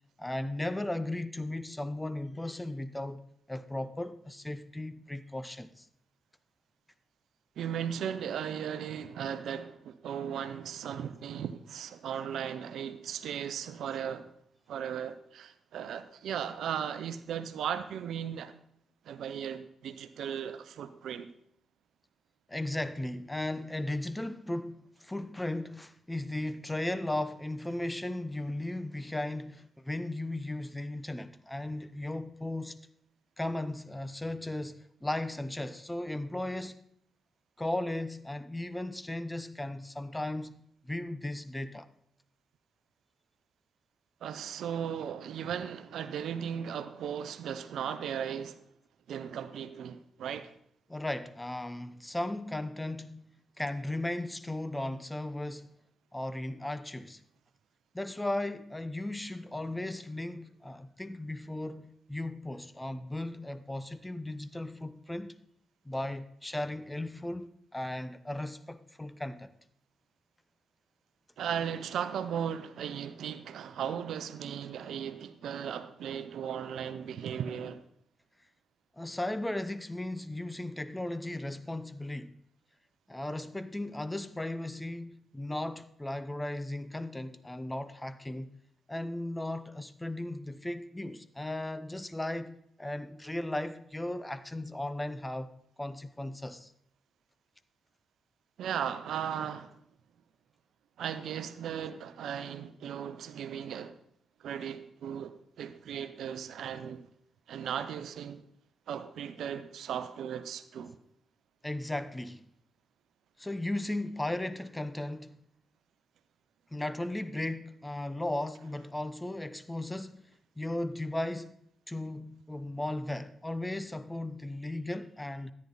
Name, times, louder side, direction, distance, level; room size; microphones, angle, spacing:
voice 1, 0.2-3.2 3.5-5.9 22.5-32.8 33.4-36.8 37.6-41.9 50.9-53.2 53.6-55.7 56.1-57.2 57.9-65.4 65.8-69.5 79.0-82.3 83.1-88.5 88.9-95.5 95.8-96.7 111.6-112.4 113.4-115.4 116.7-120.2 120.6-121.5 121.9-125.5, left 1 dB, 15° left, 0.9 m, -36 dB
voice 2, 7.6-14.3 14.7-18.6 19.0-21.3 44.2-48.6 49.1-50.5 71.4-77.8 98.6-99.8 101.0-104.0 104.4-107.1 107.5-108.4 108.9-110.9, right 8 dB, 75° right, 0.7 m, -37 dB
13.5 x 9.6 x 4.0 m
hypercardioid pair, 45°, 0 cm